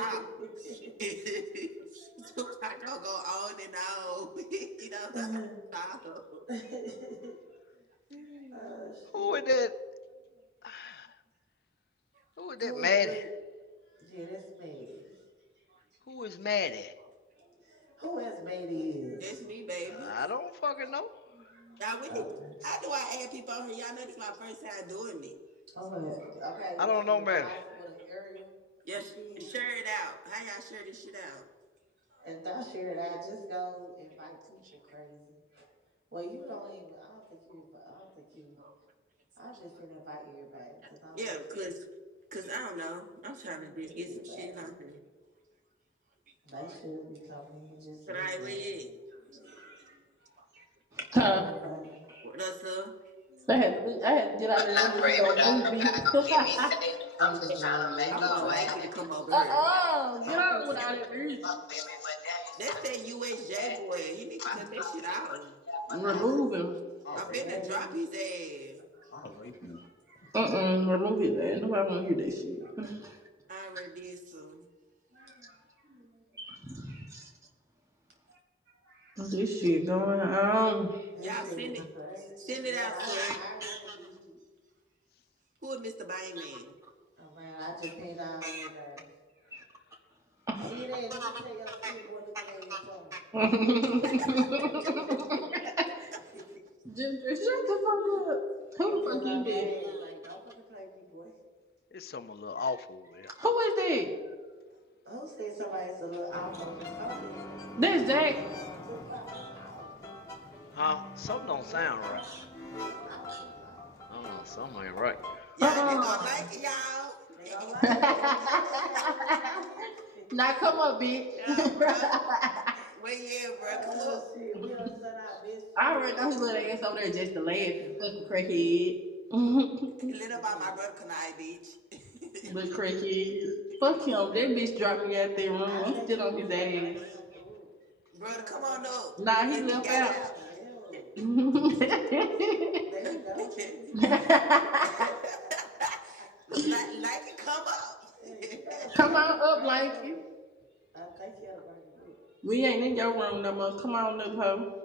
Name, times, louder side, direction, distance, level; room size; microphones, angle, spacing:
voice 1, 0.0-0.9 2.1-2.3 5.1-7.4 8.3-9.5 12.6-13.3 14.0-15.2 17.4-19.4 20.8-20.9 21.3-22.5 23.6-23.8 25.7-28.5 28.9-29.5 32.1-35.7 36.1-38.6 39.4-41.2 43.5-44.7 46.4-48.5 49.1-50.6 51.1-52.1 53.3-53.7 60.3-61.5 67.1-68.0 68.9-69.1 69.7-70.4 72.6-73.0 73.6-73.8 75.1-76.6 76.8-77.3 78.8-79.5 81.1-84.4 87.2-89.1 90.6-93.2 94.3-95.4 96.3-96.6 98.8-101.3 105.0-107.9 108.2-108.5 108.9-109.9 110.7-110.8 111.7-112.3 112.8-113.8 115.6-116.3 116.5-116.7 117.4-119.9 120.1-120.4 122.0-122.1 122.7-123.2 123.6-126.6 130.1-130.8 134.1-134.2 135.6-137.7 138.1-138.9 139.5-141.1 142.5-142.6 142.9-144.2 145.3-145.5 148.2-150.2 150.8-152.3 153.5-153.6, right 1 dB, 75° right, 3.5 m, -42 dB
voice 2, 1.0-5.3 5.7-6.4 8.1-8.8 19.2-20.1 21.8-22.2 22.6-25.3 28.8-31.4 34.2-34.3 34.6-34.7 38.6-38.7 39.4-39.5 41.1-41.8 42.3-45.0 46.5-46.7 48.1-48.9 50.4-50.5 52.2-52.9 57.5-57.6 58.1-59.7 62.6-65.5 67.1-68.9 73.5-74.7 81.2-81.8 82.4-83.3 85.6-86.8 94.0-95.7 115.6-117.5 118.9-119.0 121.4-122.1 123.0-124.3 130.1-132.5 138.1-139.1 139.5-140.3 140.9-141.3 143.0-144.0 144.8-148.9, right 2 dB, 45° right, 1.0 m, -37 dB
voice 3, 9.1-9.7 10.6-11.1 12.4-13.1 16.1-16.9 19.9-21.1 26.8-27.5 101.9-103.3 110.8-112.2 114.1-115.5, left 5 dB, 60° left, 0.4 m, -31 dB
voice 4, 51.0-51.4 51.7-51.8 53.5-56.7 59.3-61.4 65.9-66.8 70.3-73.1 76.4-77.2 79.2-81.0 83.0-83.4 83.6-83.8 86.4-86.5 88.4-88.7 89.5-89.6 90.5-90.6 91.2-91.3 91.8-91.9 92.7-92.8 93.1-95.4 96.0-96.1 96.8-98.4 98.7-99.7 103.4-104.1 107.8-108.4 112.2-112.4 113.3-113.4 115.6-116.3 117.8-120.0 120.3-122.7 124.5-124.6 125.8-127.7 128.0-128.9 129.3-130.1 132.4-133.5 133.8-137.0 139.2-140.1 141.2-142.8 143.9-144.9 146.5-146.8 148.9-150.2 152.4-154.7, equal, 20° right, 1.2 m, -28 dB
voice 5, 54.5-59.0 59.4-59.5 59.7-60.4 61.4-62.9 63.6-63.8 64.4-64.9 65.3-65.4 65.7-66.3 67.0-67.4 69.1-69.8, left 4 dB, 80° left, 1.5 m, -31 dB
sound 1, 106.3-115.4, left 1 dB, 20° left, 1.4 m, -44 dB
20.5 x 10.0 x 2.6 m
head